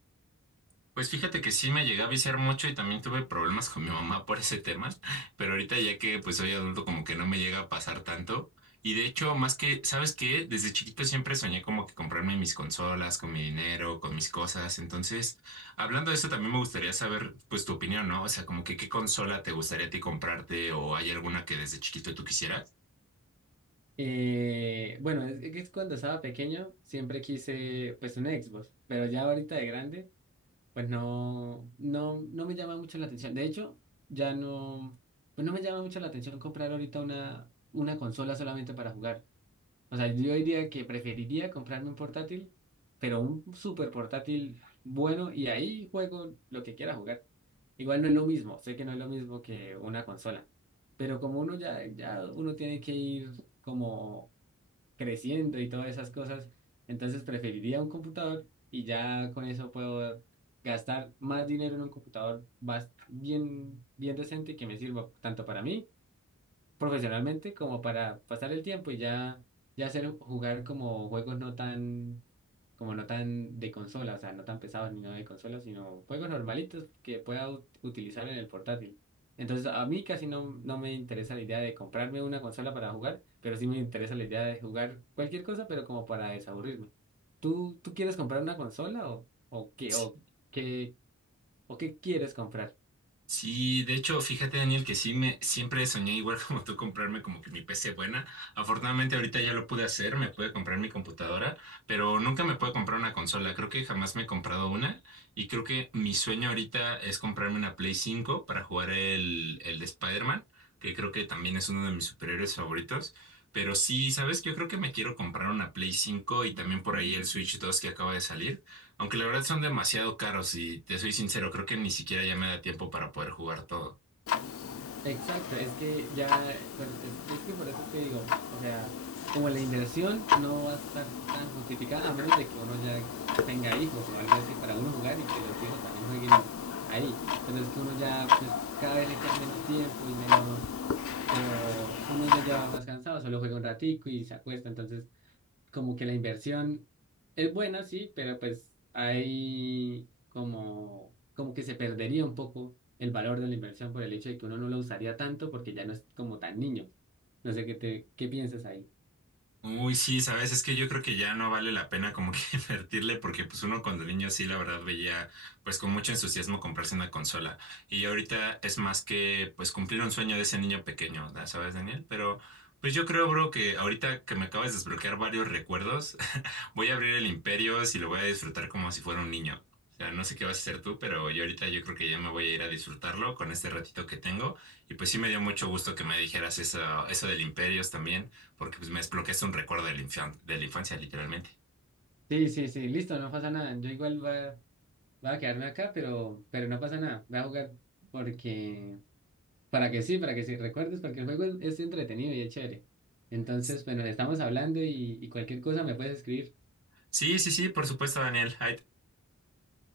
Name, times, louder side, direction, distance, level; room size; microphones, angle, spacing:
voice 1, 1.0-8.4 8.8-22.7 89.9-90.0 93.3-110.4 110.8-123.9 159.6-179.6 180.0-191.4 207.1-208.8, right 2 dB, 75° right, 2.3 m, -32 dB
voice 2, 24.0-30.1 30.8-33.7 34.1-35.0 35.4-37.4 37.7-39.2 39.9-42.5 43.0-47.2 47.8-50.4 51.0-54.2 55.0-56.5 56.9-58.4 58.7-60.2 60.6-65.9 66.8-69.4 69.8-72.2 72.8-78.9 79.4-83.2 83.4-86.9 87.4-89.2 89.5-90.1 90.5-90.9 91.7-92.7 125.0-128.9 129.3-133.1 133.5-136.5 136.9-137.2 137.5-140.7 141.3-145.1 145.7-146.8 147.4-148.6 148.9-150.1 150.3-151.1 151.4-152.7 153.0-156.9 157.4-158.9 192.3-194.6 195.2-197.8 198.1-199.0 199.7-202.8 203.3-206.5, right 2 dB, 35° right, 0.7 m, -35 dB
Clock, 124.3-142.8, left 8 dB, 65° left, 0.4 m, -32 dB
5.4 x 2.2 x 2.8 m
head